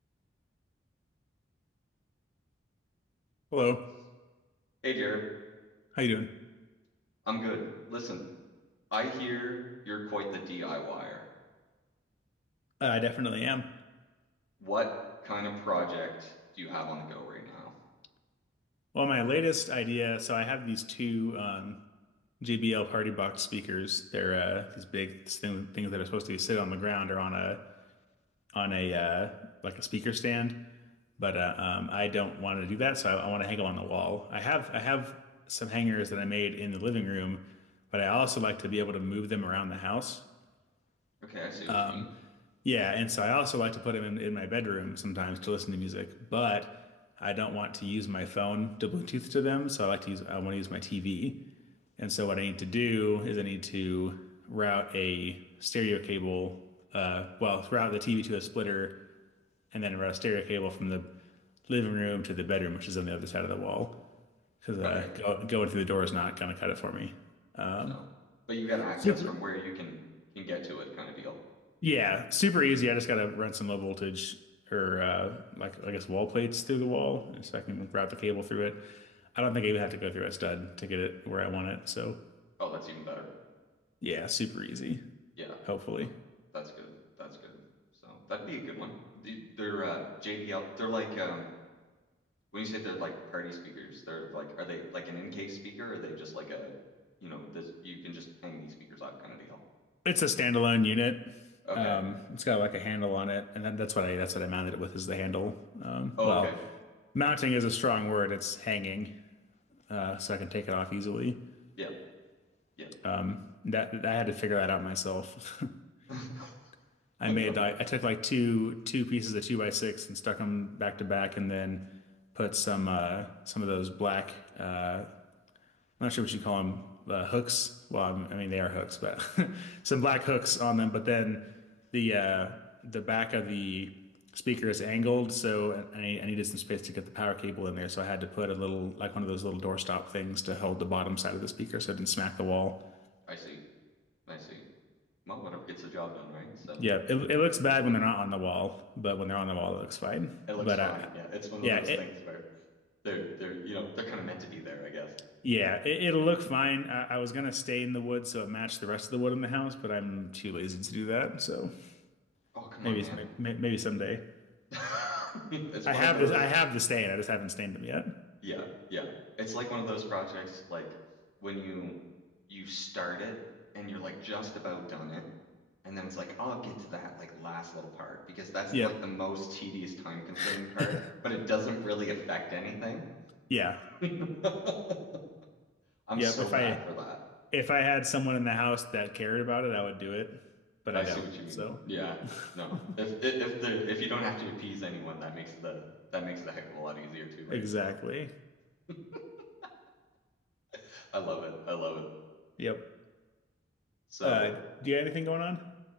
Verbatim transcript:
Hello. Hey Jared, How you doing? I'm good. Listen, I hear you're quite the DIYer. Uh, I definitely am. What kind of project do you have on the go right now? Well, my latest idea, so I have these two um, J B L Party Box speakers. They're uh, these big thing, things that are supposed to sit on the ground or on a on a uh, like a speaker stand, but uh, um, I don't want to do that, so I, I want to hang them on the wall. I have I have some hangers that I made in the living room, but I also like to be able to move them around the house. Okay, I see what you mean. Yeah, and so I also like to put them in, in my bedroom sometimes to listen to music, but I don't want to use my phone to Bluetooth to them, so I like to use I want to use my T V. And so what I need to do is I need to route a stereo cable, uh, well, route the T V to a splitter, and then route a stereo cable from the living room to the bedroom, which is on the other side of the wall, because uh, Okay, go, going through the door is not going to cut it for me. no. But you got access from where you can can get to it kind of deal. Yeah, super easy. I just got to run some low voltage or uh, like I guess wall plates through the wall so I can route the cable through it. I don't think I even have to go through a stud to get it where I want it. So Oh, that's even better. yeah, super easy. Yeah, Hopefully. that's good. That's good. So that'd be a good one. The- They're uh, J B L. They're like um, when you say they're like party speakers, they're like are they like an in-case speaker or are they just like a you know this you can just hang these speakers up kind of deal? It's a standalone unit. Okay. Um, it's got like a handle on it, and then that's what I that's what I mounted it with is the handle. Um, Oh, well, okay. mounting is a strong word. It's hanging, uh, so I can take it off easily. Yeah. Yeah. That I had to figure that out myself. I made Okay. I, I took like two two pieces of two by six and stuck them back to back, and then put some uh, some of those black uh, I'm not sure what you call them uh, hooks. Well, I'm- I mean they are hooks, but some black hooks on them. But then the uh, the back of the speaker is angled, so I, I needed some space to get the power cable in there. So I had to put a little like one of those little doorstop things to hold the bottom side of the speaker so it didn't smack the wall. I see. I see. Well, whatever gets the job done, right? So Yeah, it, it looks bad when they're not on the wall, but when they're on the wall, it looks fine. it looks But uh, fine. Yeah, it's one of yeah, those things it, where they're they're you know they're kind of meant to be there, I guess. yeah, it, it'll look fine. I, I was gonna stay in the wood so it matched the rest of the wood in the house, but I'm too lazy to do that. So Oh, come on, maybe man. maybe someday. It's I one of have this. I those. have the stain. I just haven't stained them yet. Yeah, yeah. It's like one of those projects, like when you you start it and you're like just about done it, and then it's like, I'll get to that like last little part because that's like the Yep. most tedious, time-consuming part, but it doesn't really affect anything. Yeah. I'm Yep. so If bad I for that. if I had someone in the house that cared about it, I would do it, but I I see don't. what you mean. So Yeah, no. If if the if you don't have to appease anyone, that makes the that makes it a heck of a lot easier too, right? So exactly. I love it. I love it. Yep. Uh, So do you have anything going on?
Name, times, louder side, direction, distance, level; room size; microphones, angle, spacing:
voice 1, 3.5-3.8 5.9-6.3 12.8-13.7 18.9-21.8 22.4-27.6 28.5-29.3 29.6-30.6 31.2-35.2 35.5-37.4 37.9-40.2 41.7-42.1 42.6-46.7 47.2-51.4 52.0-54.2 54.5-56.6 56.9-59.0 59.7-61.1 61.7-63.9 64.6-67.1 67.5-68.0 69.0-69.4 71.8-74.4 74.7-82.2 84.0-85.1 85.6-86.1 100.0-101.2 101.7-106.5 107.1-109.1 109.9-111.4 113.0-115.7 117.2-121.8 122.4-125.1 126.0-131.4 131.9-132.6 132.8-133.9 134.3-142.8 146.8-150.9 151.6-152.0 155.4-161.9 162.8-164.2 165.9-168.2 178.7-178.9 180.3-181.0 183.5-183.8 186.2-186.8 187.5-190.4 190.9-191.2 191.6-191.8 192.2-192.8 197.5-198.3 202.6-202.8 204.2-204.6 204.8-205.7, left 4 dB, 40° left, 0.4 m, -31 dB
voice 2, 4.8-5.2 7.3-8.2 8.9-11.3 14.6-14.9 15.2-17.7 41.2-42.0 64.9-65.1 68.5-70.0 70.3-71.3 82.6-83.3 85.4-85.6 85.9-86.0 86.5-87.6 88.0-91.4 92.5-96.8 97.2-99.6 101.6-102.0 106.2-106.5 111.8-111.9 112.8-112.9 116.1-116.5 143.3-143.6 144.3-144.6 145.3-146.8 150.5-152.4 153.0-155.1 162.5-163.2 164.7-166.4 168.4-169.1 169.4-170.9 171.4-171.9 172.5-173.3 173.7-175.2 175.8-180.9 181.2-183.0 183.7-184.7 186.1-187.2 190.9-192.2 192.5-195.8 196.1-197.9 199.1-199.2 200.7-202.1 204.1-204.5, left 1 dB, 85° left, 1.9 m, -37 dB
16.5 x 6.4 x 3.8 m
head